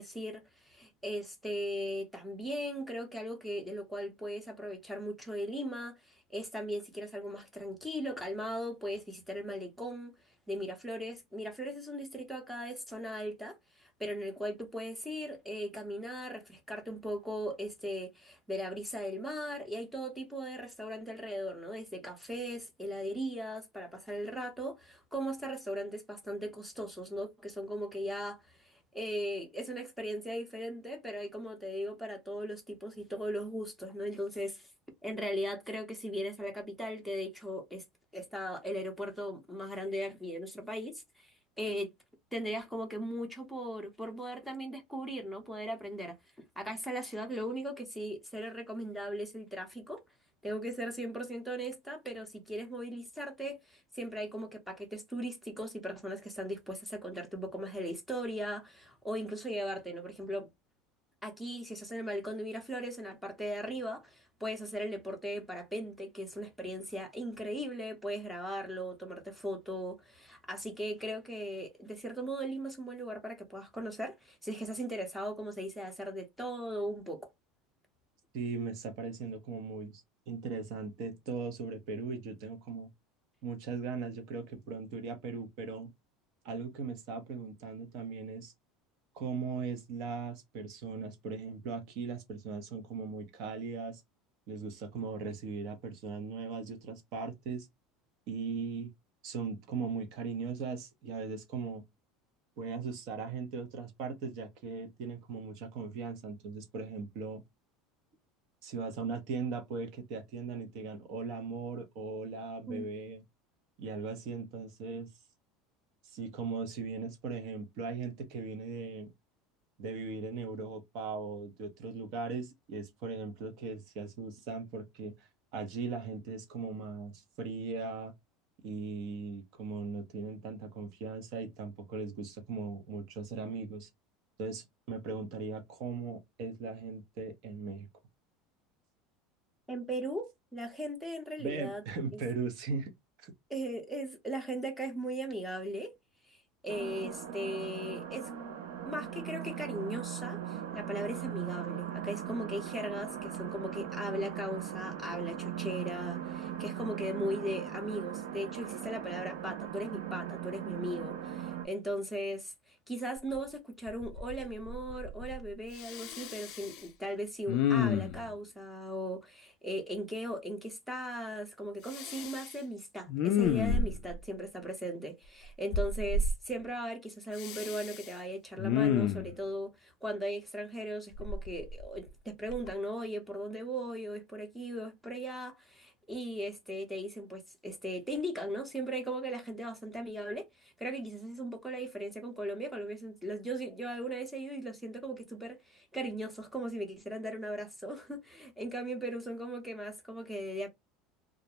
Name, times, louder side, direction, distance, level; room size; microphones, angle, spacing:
voice 1, 0.0-10.1 10.5-34.7 35.0-37.8 38.1-41.3 41.6-41.9 42.3-46.2 46.6-50.0 50.4-60.5 61.2-77.3 112.7-112.9 139.7-141.8 142.1-142.2 143.5-145.9 146.3-146.4 146.6-148.3 148.9-200.7, equal, ahead, 0.7 m, -38 dB
voice 2, 78.3-82.9 83.4-85.9 86.4-88.5 89.1-94.0 94.5-97.7 98.3-98.9 99.2-101.8 102.6-107.4 108.6-113.2 113.8-115.1 116.0-119.1 119.8-128.1 128.6-133.9 134.4-137.9 141.4-142.9 143.2-143.3, right 4 dB, 55° right, 0.8 m, -39 dB
sound 1, 146.7-161.7, right 10 dB, 90° right, 0.5 m, -39 dB
Respiratory sounds, 163.3-163.4 163.9-164.4 164.7-165.4 165.8-166.8 167.5-168.3 171.9-172.5 173.1-174.2 175.7-176.3 177.4-178.1 178.6-179.3 181.2-182.1 182.5-182.7, left 6 dB, 50° left, 0.3 m, -31 dB
2.3 x 2.1 x 2.8 m
cardioid pair, 160°, 0 cm